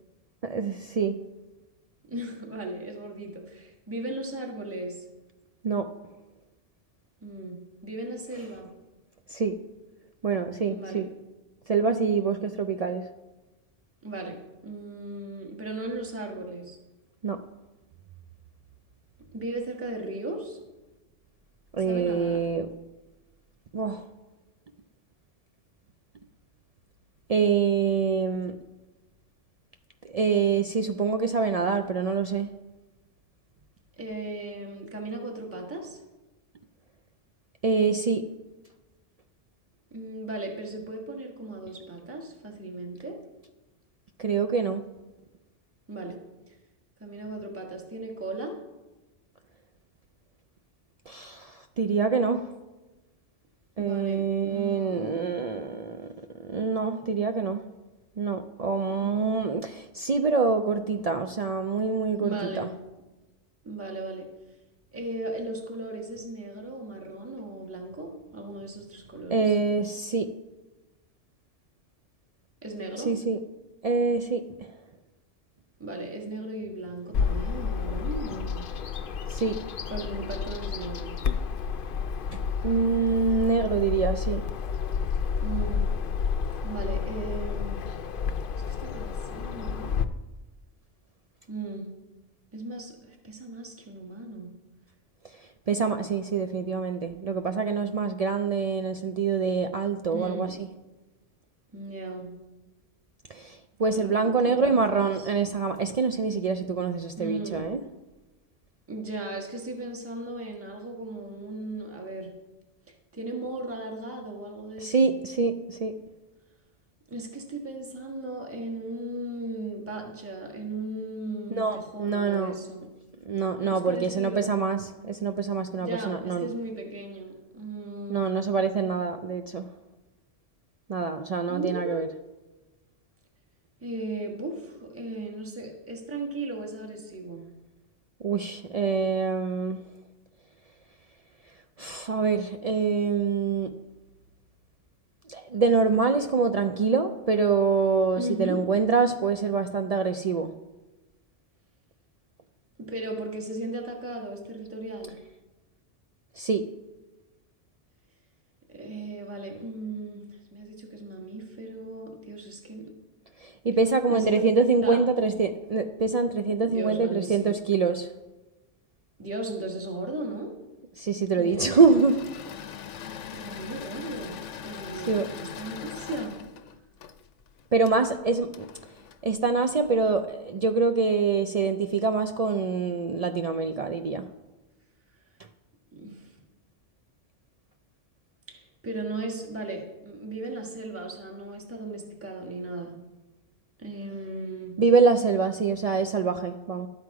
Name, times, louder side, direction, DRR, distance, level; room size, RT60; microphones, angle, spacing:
voice 1, 0.4-1.2 5.6-5.9 9.3-9.6 10.2-11.1 11.7-13.0 17.2-17.4 21.7-22.7 23.7-24.0 27.3-28.5 30.1-32.5 37.6-38.2 44.2-44.8 51.1-52.5 53.8-56.1 56.4-57.6 58.2-62.7 69.3-70.3 73.1-73.4 73.8-74.4 79.3-79.6 82.3-84.4 95.7-100.7 103.3-107.8 114.8-115.9 121.6-122.5 123.3-126.5 128.1-129.6 130.9-132.1 138.2-139.8 141.8-143.7 145.3-150.5 156.4-156.6 163.4-168.1 171.0-172.2 175.1-175.3 177.7-178.7 179.2-184.2 194.8-196.9, right 5 dB, 65° right, 6 dB, 0.3 m, -25 dB
voice 2, 2.1-5.0 7.2-8.7 10.7-11.0 14.0-16.8 19.3-20.6 21.9-22.4 34.0-36.0 39.9-43.2 45.9-46.2 46.5-46.6 47.0-48.5 53.8-55.8 58.9-59.2 62.2-62.8 63.6-64.3 64.9-69.6 72.6-73.1 75.8-78.6 79.9-81.2 85.4-85.8 86.6-87.8 88.7-90.0 91.5-91.9 92.5-94.5 100.1-100.6 101.7-102.3 103.9-105.3 107.2-107.6 108.9-112.3 113.1-115.1 117.1-122.9 123.6-124.5 125.8-128.3 131.5-132.1 133.8-137.4 148.2-148.6 152.8-155.1 158.7-162.9 164.1-164.4 164.8-165.0 166.6-167.6 169.2-170.5 171.3-172.0 173.3-176.3 185.9-186.3 188.5-192.9 193.8-194.8, right 2 dB, 10° right, -1 dB, 1.3 m, -36 dB
Bird vocalization bird call bird song, 77.1-90.0, left 6 dB, 55° left, 0.7 m, -30 dB
Engine / Mechanisms, 171.7-180.1, left 8 dB, 85° left, 1.0 m, -42 dB
12.0 x 7.8 x 4.7 m, 1.1 s
omnidirectional pair, 1.2 m